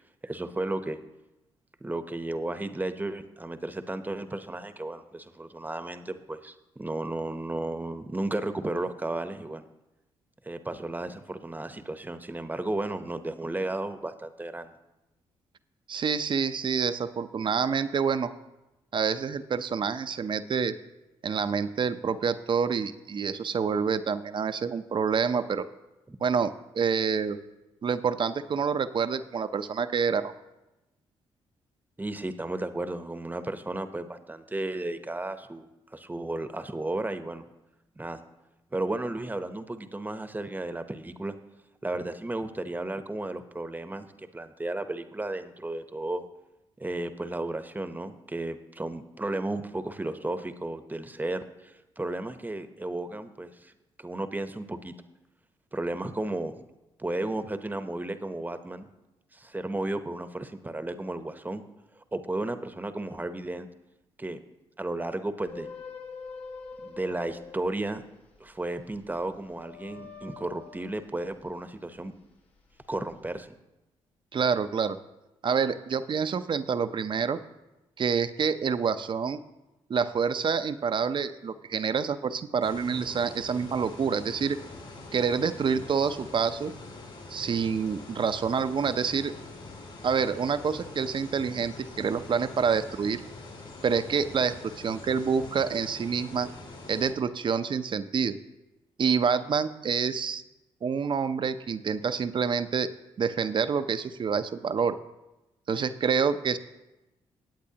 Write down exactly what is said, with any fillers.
Eso fue lo que, lo que llevó a Heath Ledger a meterse tanto en el personaje que, bueno, desafortunadamente, pues, no, no, no, nunca recuperó los cabales y, bueno, eh, pasó la desafortunada situación. Sin embargo, bueno, nos dejó un legado bastante grande. Sí, sí, sí, desafortunadamente, bueno, a veces el personaje se mete en la mente del propio actor y, y eso se vuelve también a veces un problema, pero bueno, eh, lo importante es que uno lo recuerde como la persona que era, ¿no? Y sí, estamos de acuerdo, como una persona pues bastante dedicada a su, a su, a su obra y bueno, nada. Pero bueno, Luis, hablando un poquito más acerca de la película, la verdad sí me gustaría hablar como de los problemas que plantea la película dentro de todo, eh, pues la duración, ¿no? Que son problemas un poco filosóficos del ser, problemas que evocan pues que uno piense un poquito. Problemas como, ¿puede un objeto inamovible como Batman ser movido por una fuerza imparable como el Guasón? ¿O puede una persona como Harvey Dent, que a lo largo pues, de, de la historia fue pintado como alguien incorruptible, puede por una situación corromperse? Claro, claro. A ver, yo pienso frente a lo primero, que es que el Guasón, la fuerza imparable, lo que genera esa fuerza imparable en él es esa, esa misma locura, es decir, querer destruir todo a su paso sin razón alguna, es decir, a ver, una cosa es que él sea inteligente y cree los planes para destruir, pero es que la destrucción que él busca en sí misma es destrucción sin sentido. Y Batman es un hombre que intenta simplemente defender lo que es su ciudad y sus valores. Entonces creo que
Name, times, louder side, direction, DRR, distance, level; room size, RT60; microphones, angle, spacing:
voice 1, 0.2-1.0 1.8-9.6 10.4-14.7 26.1-26.2 32.0-37.4 38.0-38.2 38.7-41.3 41.8-46.2 46.8-53.7 54.0-54.9 55.7-56.5 57.0-58.9 59.3-61.6 62.1-63.7 64.2-64.4 64.8-65.7 66.8-68.0 68.4-72.1 72.9-73.5, right 2 dB, 15° right, 10 dB, 0.9 m, -33 dB
voice 2, 15.9-18.3 18.9-20.7 21.2-25.7 26.2-27.4 27.8-30.3 74.3-75.0 75.4-77.4 78.0-79.4 79.9-84.6 85.1-86.7 87.3-89.3 90.0-93.2 93.8-96.5 96.9-98.4 99.0-100.4 100.8-102.9 103.2-105.0 105.7-106.6, right 6 dB, 45° right, 12 dB, 0.6 m, -27 dB
sound 1, 65.4-72.1 72.5-73.4, left 5 dB, 70° left, 1.8 m, -46 dB
sound 2, 82.6-97.1, left 3 dB, 55° left, 3.5 m, -44 dB
19.0 x 8.3 x 2.9 m, 0.98 s
supercardioid pair, 55°, 11 cm